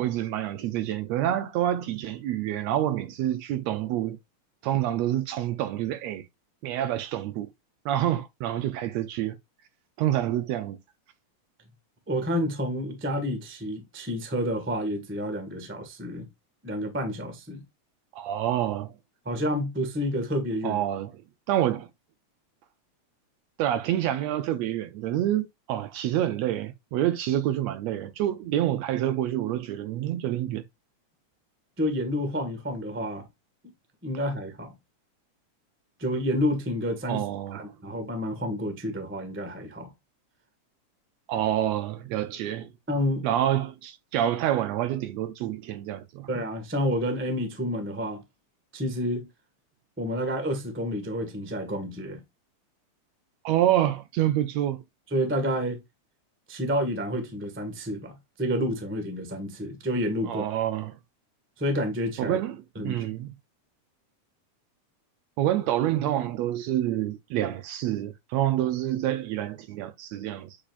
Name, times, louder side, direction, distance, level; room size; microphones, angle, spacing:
voice 1, 0.0-4.2 4.6-6.2 6.6-7.5 7.9-9.4 10.0-10.8 18.1-18.9 20.6-21.1 21.5-21.9 23.6-30.6 37.0-37.7 41.3-42.7 43.2-46.3 53.5-54.8 60.3-61.0 62.2-63.4 65.4-70.6, right 12 dB, 75° right, 1.6 m, -27 dB
voice 2, 12.1-16.3 16.6-17.6 19.2-20.8 31.8-33.3 34.0-34.7 36.0-37.2 37.5-39.9 42.9-43.3 46.3-48.2 48.7-49.3 50.0-52.2 55.1-55.8 56.5-60.5 61.6-62.4 62.7-63.0, equal, 15° right, 0.5 m, -29 dB
8.6 x 4.9 x 2.4 m
omnidirectional pair, 3.4 m